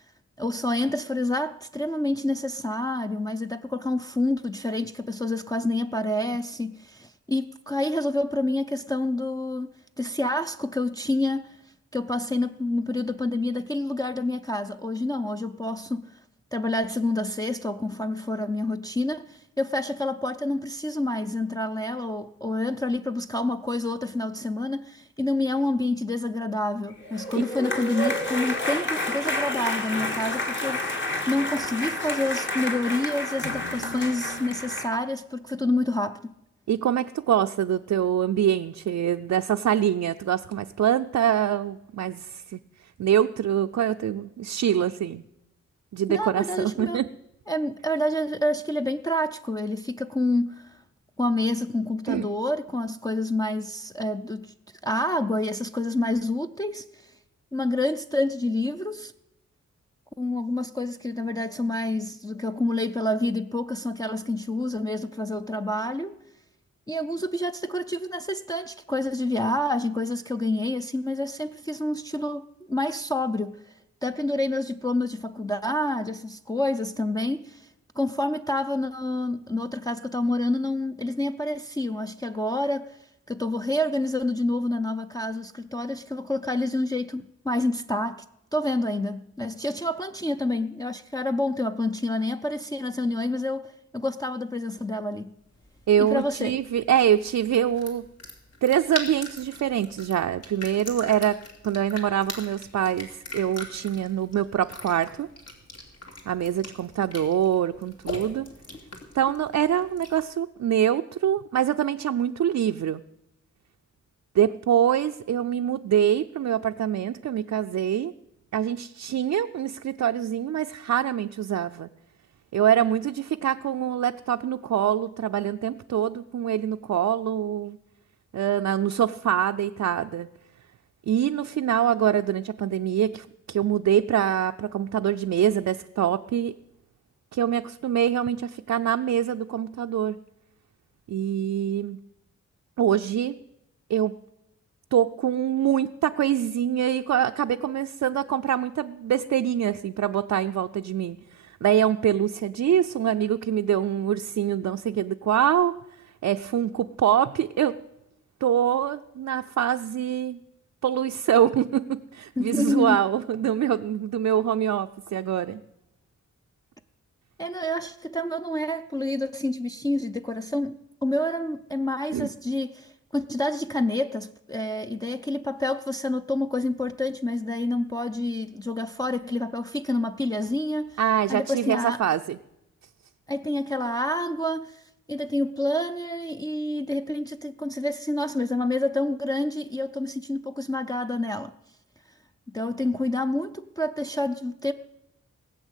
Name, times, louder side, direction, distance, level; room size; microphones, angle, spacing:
voice 1, 0.4-9.7 10.0-11.6 11.9-16.2 16.5-36.3 46.1-47.0 47.5-50.8 51.2-54.5 54.8-56.8 57.5-59.1 60.2-66.1 66.9-73.5 74.0-77.7 78.0-82.9 83.3-88.2 88.5-95.3 96.0-96.6 162.4-163.0 167.4-181.0 181.3-182.0 183.3-184.8 185.1-191.5 192.5-194.7, left 1 dB, 15° left, 0.5 m, -28 dB
sound 1, 27.0-34.9, left 1 dB, 40° left, 2.1 m, -29 dB
voice 2, 36.7-42.6 43.0-45.2 45.9-47.1 52.1-52.3 95.9-98.0 98.6-101.4 101.6-105.3 106.3-108.5 109.1-113.0 114.3-118.1 118.5-121.9 122.5-127.8 128.3-130.3 131.1-136.5 137.3-140.2 141.1-142.0 142.8-143.4 143.9-144.1 144.9-155.8 156.2-157.8 158.4-160.4 160.8-165.6 172.1-172.3 181.0-182.4, right 10 dB, 75° right, 0.5 m, -24 dB
sound 2, 95.5-110.3, left 2 dB, 60° left, 2.7 m, -41 dB
18.5 x 8.1 x 8.2 m
wide cardioid pair, 110°, 29 cm